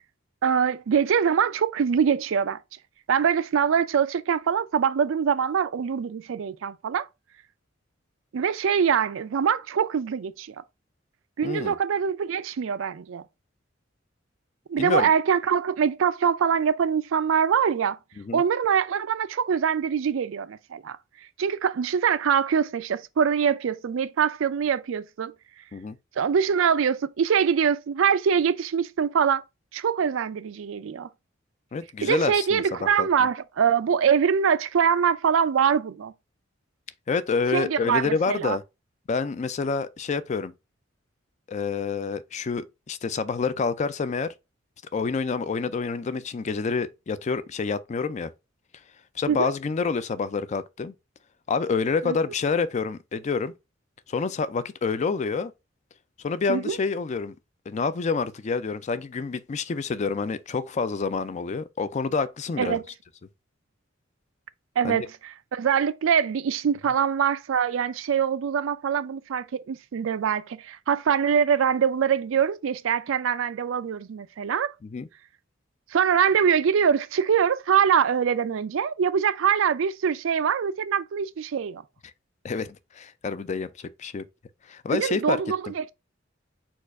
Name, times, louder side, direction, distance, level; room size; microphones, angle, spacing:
voice 1, 0.4-2.6 3.1-7.1 8.3-10.5 11.4-13.2 14.7-18.0 18.3-21.0 21.4-25.3 26.2-29.4 29.7-31.1 32.0-36.1 37.5-38.6 49.3-49.5 52.0-52.2 56.5-56.8 62.6-62.8 64.8-74.7 75.9-81.8 84.9-85.9, right 7 dB, 90° right, 0.4 m, -24 dB
voice 2, 11.4-11.8 14.8-15.1 18.2-18.4 25.7-26.0 31.7-32.6 33.0-33.3 37.1-38.6 39.1-40.5 41.5-44.3 44.9-48.3 49.2-50.9 51.5-53.5 54.1-55.5 56.2-57.4 57.7-62.8 64.8-65.1 74.8-75.1 82.4-84.3 84.7-85.4, left 4 dB, 35° left, 0.4 m, -28 dB
4.4 x 2.4 x 4.5 m
head